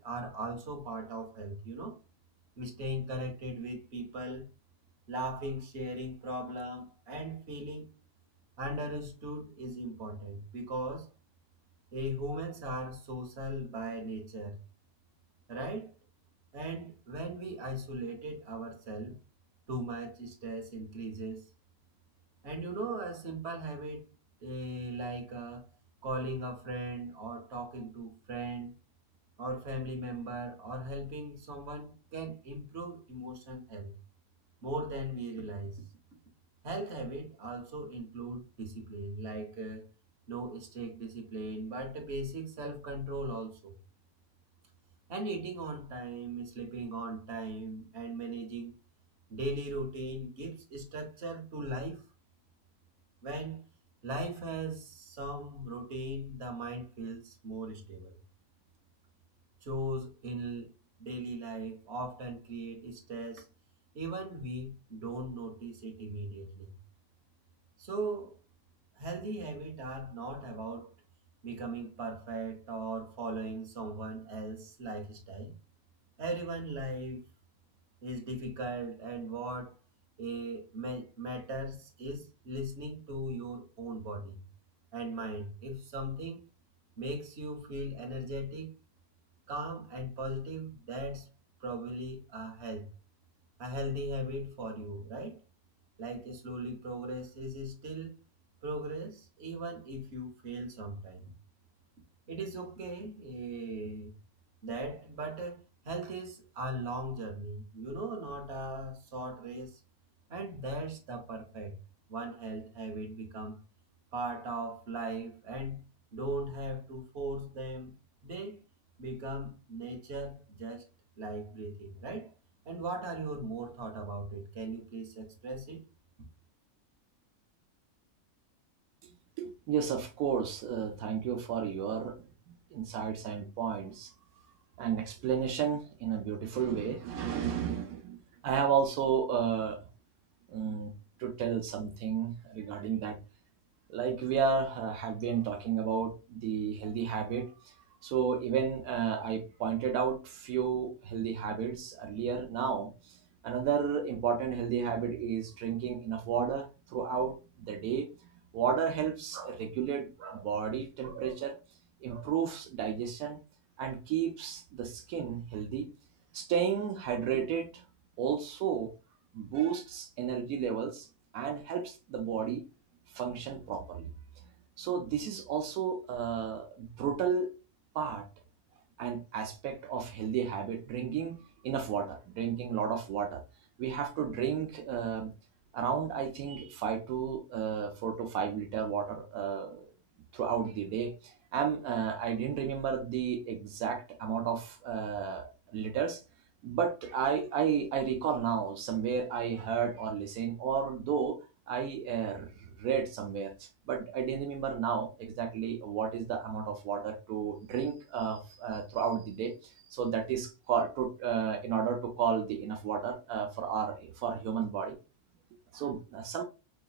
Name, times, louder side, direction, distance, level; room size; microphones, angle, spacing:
voice 1, 0.0-2.0 2.6-4.5 5.1-7.9 8.6-11.1 11.9-14.6 15.5-15.9 16.5-19.2 19.7-21.4 22.4-24.1 24.4-25.7 26.0-28.7 29.4-33.9 34.6-35.8 36.6-39.9 40.3-43.7 45.1-48.7 49.3-52.0 53.2-53.6 54.0-58.2 59.6-60.7 61.0-63.5 63.9-66.8 67.8-68.4 69.0-70.9 71.4-75.5 76.2-77.2 78.0-79.8 80.2-84.4 84.9-86.4 87.0-88.8 89.5-91.3 91.6-92.9 93.6-95.4 96.0-98.2 98.6-101.3 102.3-104.1 104.6-109.8 110.3-111.8 112.1-113.6 114.1-115.8 116.1-117.9 118.2-118.6 119.0-120.9 121.2-122.3 122.6-125.8, right 1 dB, 50° right, 1.2 m, -38 dB
voice 2, 129.4-132.2 132.7-134.1 134.8-138.2 138.4-139.9 140.5-140.9 141.2-143.2 143.9-147.7 148.0-153.2 153.4-158.1 158.5-161.6 162.0-163.4 163.8-165.9 166.3-167.8 168.2-168.9 169.3-171.1 171.3-172.7 173.1-174.1 174.8-177.5 177.9-178.3 179.0-183.4 183.8-185.3 185.7-189.9 190.3-196.2 196.6-201.4 201.7-215.0 215.7-216.4, right 7 dB, 85° right, 1.1 m, -32 dB
4.8 x 2.9 x 2.2 m
omnidirectional pair, 1.5 m